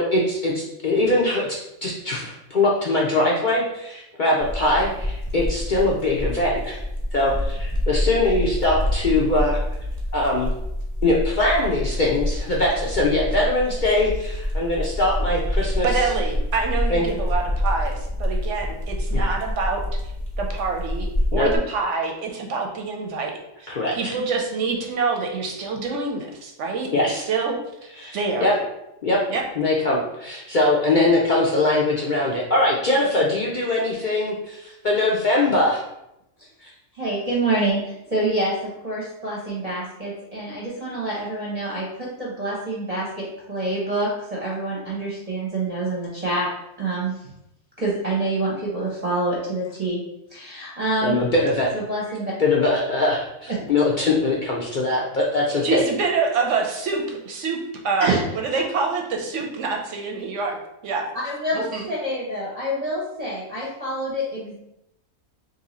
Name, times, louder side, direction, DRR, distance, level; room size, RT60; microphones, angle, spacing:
voice 1, 0.0-1.5 1.8-6.8 7.1-9.6 10.1-10.5 11.0-15.9 16.9-17.1 19.1-19.3 21.3-21.5 23.7-24.1 26.9-27.2 28.0-28.1 28.4-28.5 29.0-29.2 29.6-35.8 36.6-36.7 51.0-51.7 52.4-55.8, left 2 dB, 70° left, -3 dB, 0.4 m, -22 dB
sound 1, 4.4-21.6, left 1 dB, 15° left, 0.6 m, -27 dB
voice 2, 15.8-19.8 20.4-23.3 23.6-27.6 28.1-28.5 29.3-29.4 55.6-57.6 57.8-60.6 60.8-61.0 61.5-61.9, right 4 dB, 70° right, 2 dB, 0.8 m, -26 dB
voice 3, 36.9-46.5 46.8-47.2 47.8-50.0 50.3-51.2 51.7-52.3 58.0-58.2 58.5-58.6 61.1-64.5, right 2 dB, 35° right, -6 dB, 0.7 m, -26 dB
2.7 x 2.7 x 4.0 m, 0.83 s
omnidirectional pair, 1.5 m